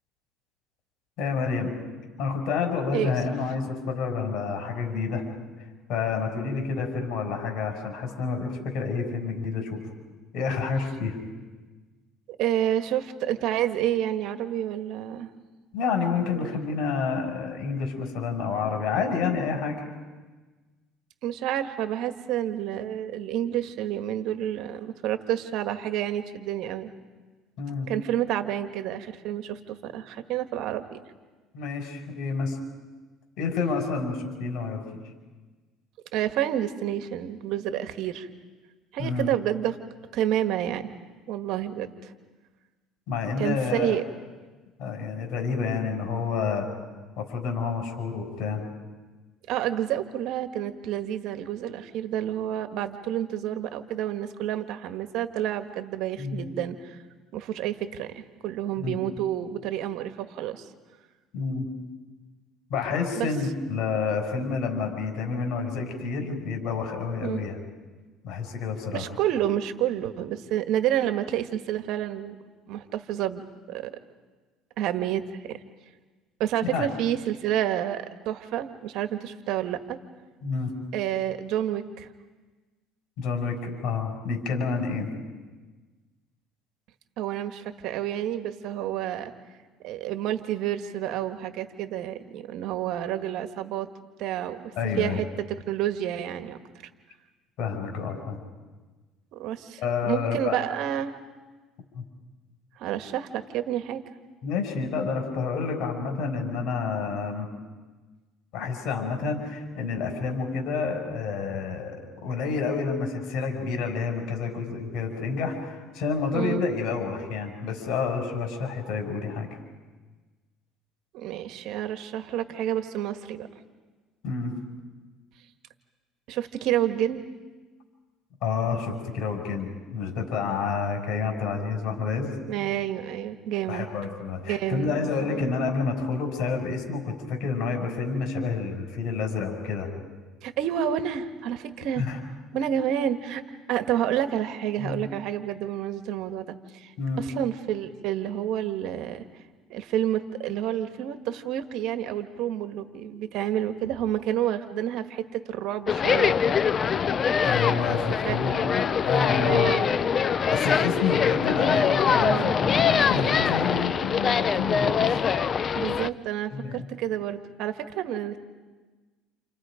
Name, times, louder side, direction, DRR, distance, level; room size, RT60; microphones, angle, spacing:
voice 1, 1.2-1.8 2.2-5.2 5.9-9.8 10.3-11.2 15.7-19.8 27.6-27.9 31.5-32.6 33.4-34.8 39.0-39.3 43.1-44.0 44.8-46.7 47.2-48.6 56.2-56.5 58.8-59.0 61.3-61.7 62.7-67.6 68.2-69.1 76.7-76.9 80.4-80.7 83.2-85.1 94.8-95.2 97.6-98.4 99.8-100.6 101.9-102.0 104.4-107.5 108.5-119.5 124.2-124.6 128.4-132.3 133.7-139.9 142.0-142.2 144.8-145.0 147.0-147.2 157.4-159.7 160.5-162.5 162.8-165.3 166.5-166.8, left 5 dB, 70° left, 3 dB, 6.0 m, -29 dB
voice 2, 12.4-15.3 16.3-16.6 21.2-26.9 27.9-31.0 36.1-38.3 38.9-39.8 40.1-40.8 41.3-42.1 43.4-44.0 49.5-57.0 57.3-60.6 63.2-63.3 67.2-67.4 68.9-72.3 72.7-73.9 74.8-75.6 76.4-80.0 80.9-82.1 87.2-89.3 89.8-93.9 94.2-95.3 95.7-96.6 99.3-101.2 102.8-104.0 116.3-116.6 121.1-123.5 126.3-127.2 132.5-133.9 134.4-134.9 135.2-135.4 140.4-142.0 142.5-143.4 143.7-149.2 149.7-156.3 158.2-158.4 159.5-159.9 162.2-162.5 165.7-168.4, right 11 dB, 70° right, 8 dB, 1.7 m, -29 dB
sound 1, 155.9-166.1, left 7 dB, 40° left, 0.7 m, -23 dB
29.0 x 29.0 x 5.2 m, 1.3 s
supercardioid pair, 100°, 0 cm